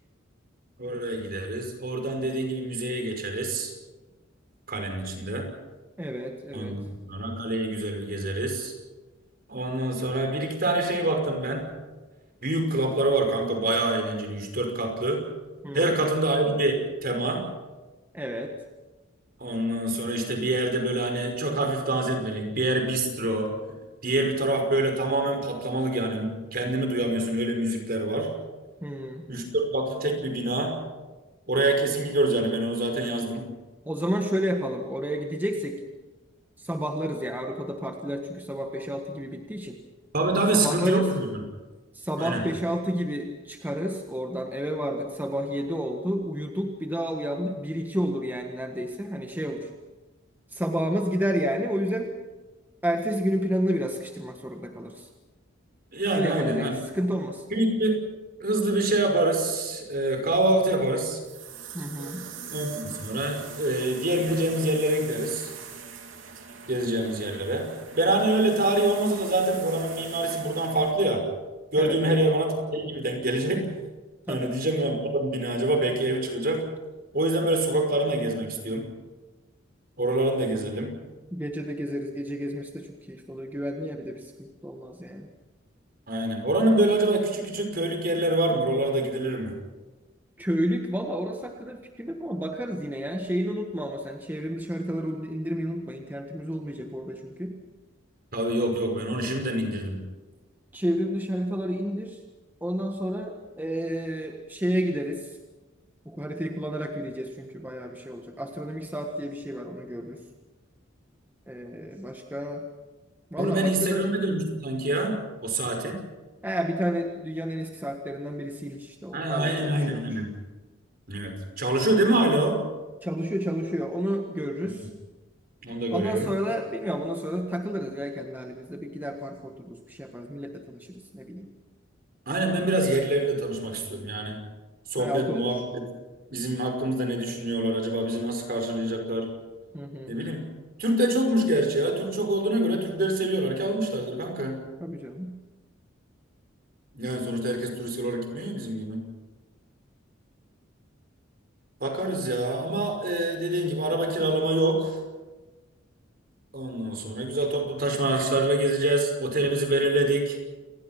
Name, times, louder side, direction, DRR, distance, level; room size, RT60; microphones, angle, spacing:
voice 1, 0.8-3.7 4.7-5.5 6.5-8.7 9.5-11.7 12.4-15.2 15.7-17.4 19.4-23.5 24.0-28.3 29.3-30.7 31.5-33.5 40.1-41.4 42.2-42.4 55.9-56.8 57.5-58.0 58.4-61.2 62.5-65.5 66.7-67.7 68.0-71.2 71.7-73.7 74.3-76.6 77.1-78.9 80.0-81.0 86.1-89.6 98.3-100.0 113.4-115.1 115.4-116.0 119.1-120.3 121.1-122.6 124.7-124.8 125.6-126.3 132.3-134.4 134.9-135.8 136.3-139.3 140.1-140.4 140.8-144.6 146.9-149.0 151.8-155.0 156.5-160.4, right 1 dB, 50° right, 4 dB, 5.6 m, -26 dB
voice 2, 6.0-6.8 15.6-16.0 18.1-18.5 28.8-29.2 33.9-35.8 36.6-39.8 40.5-41.1 41.9-49.7 50.5-52.1 52.8-55.1 56.1-57.4 61.7-62.3 71.8-72.2 74.3-74.5 81.3-85.3 90.4-97.5 100.7-102.2 102.6-105.4 106.0-110.2 111.5-112.6 113.3-114.1 116.4-120.2 123.0-124.9 125.9-131.5 135.0-135.5 139.7-140.1 144.8-145.4, equal, 10° right, 2 dB, 1.6 m, -30 dB
sound 1, 59.7-70.9, right 6 dB, 85° right, 3.4 m, -42 dB
28.5 x 21.0 x 6.0 m, 1.2 s
head